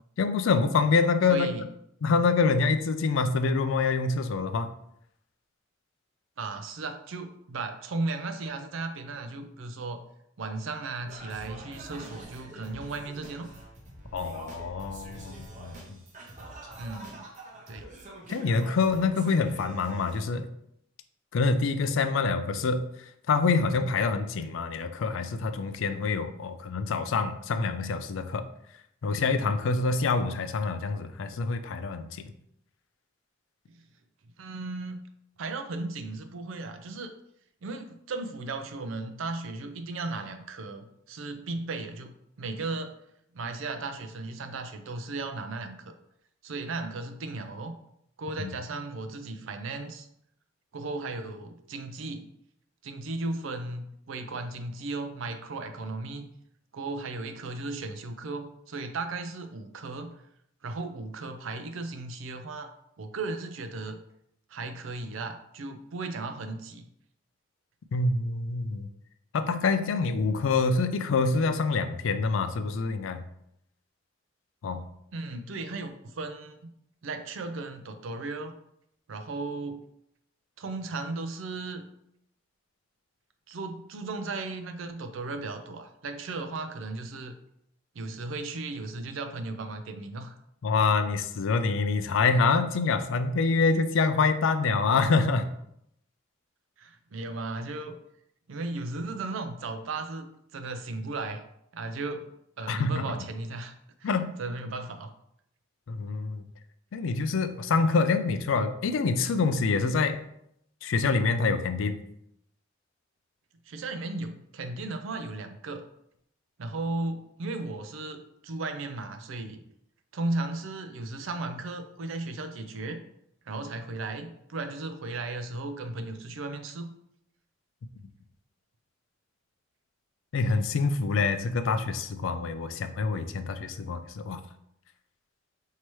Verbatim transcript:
这样不是很不方便？那个那个所以他那个人要一直进 master bedroom 哦要用厕所的话，啊，是啊，就把冲凉那些还是在那边啊，就比如说晚上啊起来去厕所，就可能用外面这些咯。哦，嗯，对。像你的课那个会很繁忙嘛？就是可能第一个 sem 嘛了，可是他会好像排到很紧嘛？你的课还是他中间会有哦，可能早上上两个小时的课，然后下一堂课是在下午才上了，这样子还是会排到很紧。嗯，排到很紧是不会啊，就是因为政府要求我们大学就一定要拿两科是必备的，就每个马来西亚大学生去上大学都是要拿那两科，所以那两科是定了哦。过后再加上我自己 finance，过后还有经济，经济就分微观经济哦，micro economy，过后还有一科就是选修课哦，所以大概是五科，然后五科排一个星期的话。我个人是觉得还可以啦，就不会讲到很挤。嗯，那大概这样，你五科是一科是要上两天的嘛？是不是应该？哦，嗯，对，还有分 lecture 跟 tutorial，然后通常都是注注重在那个 tutorial 比较多啊。lecture 的话，可能就是有时会去，有时就叫朋友帮忙点名哦。哇，你死了你！你才哈进了三个月就这样坏蛋了啊！没有嘛，就因为有时是真的那种早八是真的醒不来啊，就呃，能不能帮我签一下？真的没有办法哦。嗯，那你就是上课，这样你除了，诶，这样你吃东西也是在学校里面，它有 canteen。学校里面有 canteen 的话有两个，然后因为我是住外面嘛，所以通常是有时上完课会在学校解决，然后才回来，不然就是回来的时候跟朋友出去外面吃。哎，很幸福嘞，这个大学时光喂，我想回我以前大学时光也是哇，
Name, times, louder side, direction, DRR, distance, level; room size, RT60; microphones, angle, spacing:
voice 1, 0.2-1.6 2.0-4.7 14.1-15.8 18.3-20.5 21.3-22.8 23.3-28.4 29.0-32.3 48.4-48.6 67.9-68.9 69.3-73.2 74.6-74.8 90.6-95.5 102.7-103.1 104.0-104.4 105.9-106.4 106.9-110.2 110.8-112.0 130.3-134.4, left 4 dB, 70° left, 10 dB, 0.4 m, -26 dB
voice 2, 1.3-1.6 6.4-10.0 10.4-13.5 16.8-17.2 17.7-17.9 33.7-33.8 34.4-35.0 35.4-37.1 37.6-42.9 43.3-46.0 46.4-47.7 48.2-50.1 50.7-52.3 52.8-56.3 56.7-60.1 60.6-62.7 63.0-64.0 64.5-66.9 75.1-76.6 77.0-78.5 79.1-79.8 80.6-81.9 83.5-87.3 88.0-90.4 96.8-98.0 98.5-101.4 101.7-102.3 102.6-103.7 104.0-104.1 104.4-105.1 113.7-115.8 116.6-119.6 120.1-123.0 123.5-126.9, right 3 dB, 75° right, 7 dB, 0.5 m, -36 dB
Singing, 11.1-20.2, right 1 dB, 40° right, 0.7 m, -46 dB
4.6 x 2.8 x 3.1 m, 0.74 s
head